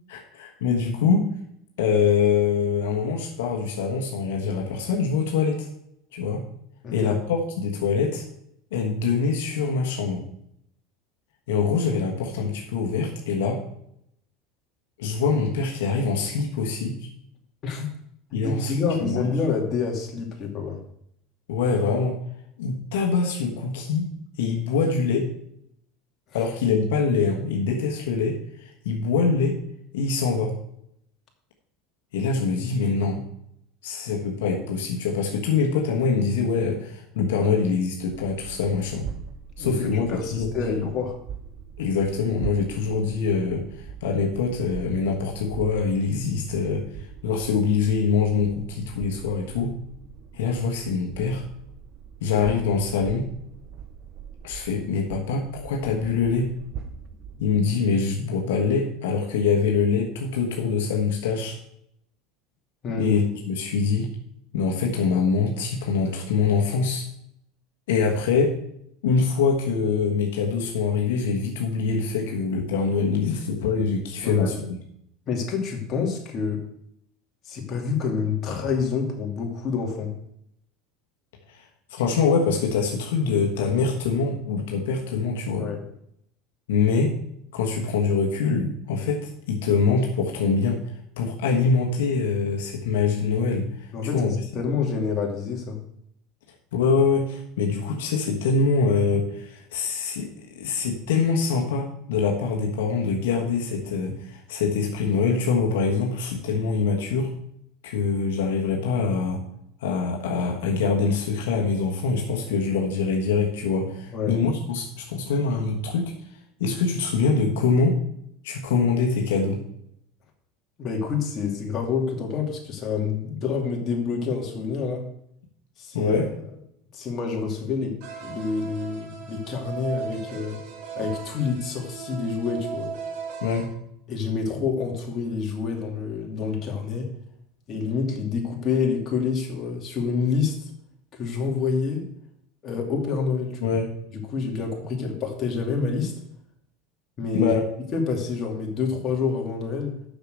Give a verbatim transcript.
Mais du coup, heu, à un moment, je pars du salon sans rien dire à personne, je vais aux toilettes, tu vois? Et la OK. porte des toilettes, elle donnait sur ma chambre. Et en gros, j'avais la porte un petit peu ouverte et là, je vois mon père qui arrive en slip aussi. Il est en Ils aiment slip, bien, il ils aiment bien marche. la déa slip, les papas. Ouais, vraiment. Il tabasse le cookie et il boit du lait, alors qu'il aime pas le lait, hein. Il déteste le lait. Il boit le lait et il s'en va. Et là, je me dis, mais non, ça peut pas être possible, tu vois, parce que tous mes potes à moi, ils me disaient, ouais, le Père Noël, il n'existe pas, tout ça, machin. Sauf que Mais tu moi, j'ai toujours persistais à y dit, croire. exactement, moi, j'ai toujours dit euh, à mes potes, euh, mais n'importe quoi, il existe, euh, genre, c'est obligé, il mange mon cookie tous les soirs et tout. Et là, je vois que c'est mon père. J'arrive dans le salon, je fais, mais papa, pourquoi t'as bu le lait? Il me dit, mais je bois pas le lait, alors qu'il y avait le lait tout autour de sa moustache. Hmm. Et je me suis dit, mais en fait, on m'a menti pendant toute mon enfance. Et après, une fois que mes cadeaux sont arrivés, j'ai vite oublié le fait que le Père Noël n'existe pas et j'ai kiffé ma Ouais. soirée. Mais est-ce que tu penses que c'est pas vu comme une trahison pour beaucoup d'enfants? Franchement, ouais, parce que t'as ce truc de ta mère te ment ou ton père te ment, tu vois. Ouais. Mais quand tu prends du recul, en fait, ils te mentent pour ton bien, pour alimenter euh, cette magie de Noël. En Tu fait, vois, ça en s'est fait, tellement généralisé, ça. ouais, ouais, ouais. Mais du coup, tu sais, c'est tellement, euh, c'est, c'est tellement sympa de la part des parents de garder cette, euh, cet esprit de Noël. Tu vois, moi, par exemple, je suis tellement immature que j'arriverai pas à, à, à, à garder le secret à mes enfants et je pense que je leur dirai direct, tu vois. Mais Ouais. moi, je pense, je pense même à un autre truc. Est-ce que tu te souviens de comment tu commandais tes cadeaux? Bah écoute, c'est c'est grave drôle que t'en parles parce que ça va me- grave me débloquer un souvenir là. C'est euh, Ouais. c'est moi je recevais les, les, les- les carnets avec, euh, avec tous les sorties des jouets, tu vois. Ouais. Et j'aimais trop entourer les jouets dans le, dans le carnet et limite les découper et les coller sur, euh, sur une liste que j'envoyais euh, au Père Noël, tu vois. Ouais. Du coup, j'ai bien compris qu'elle partait jamais, ma liste. Mais Bah, il fait passer genre mes deux trois jours avant Noël.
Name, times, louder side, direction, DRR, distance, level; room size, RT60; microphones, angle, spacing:
voice 1, 0.1-1.3 1.8-5.7 6.1-6.4 6.9-8.2 8.7-10.2 11.5-13.6 15.0-17.1 18.3-19.2 21.5-22.2 22.6-24.1 24.4-25.3 26.3-29.6 29.9-30.6 32.1-33.2 33.8-39.1 39.6-40.9 41.8-49.7 50.3-51.4 52.2-53.3 54.4-56.5 57.4-61.6 63.0-64.1 64.5-67.1 67.9-68.6 69.0-74.8 81.5-81.6 81.9-85.7 86.7-87.2 87.5-90.8 91.2-94.3 96.7-107.3 107.8-109.4 109.8-116.1 116.6-118.0 118.4-119.6 125.9-126.3 133.4-133.7 143.6-143.9 147.3-147.6, left 5 dB, 85° left, 1 dB, 1.3 m, -24 dB
voice 2, 6.8-7.2 17.6-17.9 18.3-20.8 39.6-41.2 62.8-63.1 74.2-74.5 75.3-76.6 77.4-80.1 85.6-85.8 93.9-95.8 114.1-114.4 120.8-125.0 125.8-126.2 126.9-130.6 130.9-132.9 134.1-137.1 137.7-140.7 141.1-142.1 142.6-143.8 144.1-146.1 147.2-147.5 147.9-149.9, left 5 dB, 40° left, 1 dB, 2.6 m, -27 dB
sound 1, 38.1-57.6, right 7 dB, 45° right, 0.9 m, -42 dB
sound 2, 128.0-133.6, right 6 dB, 70° right, 2.6 m, -37 dB
6.7 x 6.5 x 7.6 m, 0.74 s
supercardioid pair, 110°, 0 cm